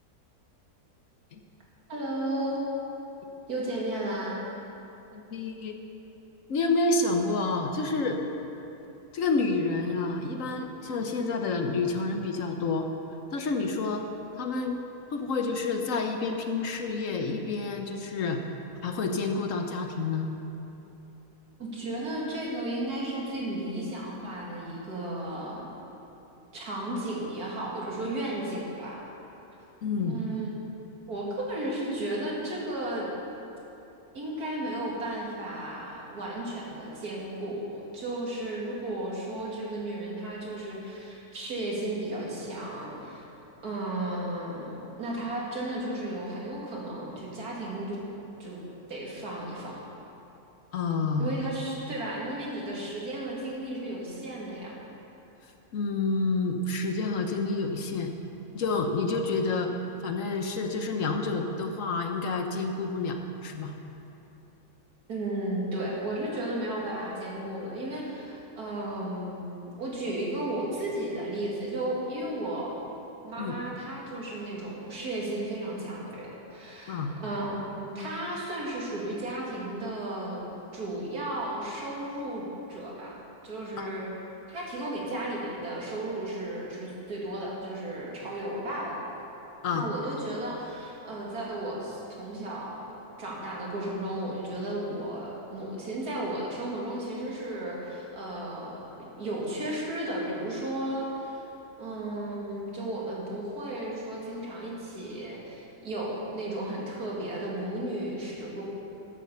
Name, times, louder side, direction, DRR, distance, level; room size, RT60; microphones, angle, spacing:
voice 1, 1.9-2.6 3.5-4.4 21.6-25.7 26.5-29.1 30.1-30.5 31.1-33.1 34.1-43.2 43.6-48.0 48.4-48.6 48.9-49.8 51.2-54.7 65.1-72.8 73.2-77.5 77.8-80.4 80.7-82.4 82.7-83.2 83.4-84.1 84.5-89.1 89.7-92.9 93.2-101.4 101.8-108.6, right 1 dB, 75° right, -4 dB, 2.7 m, -34 dB
voice 2, 5.1-5.8 6.5-8.2 9.1-12.9 13.3-14.1 14.4-14.8 15.1-18.4 18.8-20.3 29.8-30.2 50.7-51.3 55.7-58.1 58.5-59.7 60.0-63.8 73.4-73.6 76.9-77.2 83.8-83.9 89.6-89.9, left 3 dB, 60° left, 4 dB, 1.1 m, -29 dB
13.0 x 7.4 x 6.8 m, 2.9 s
omnidirectional pair, 1.7 m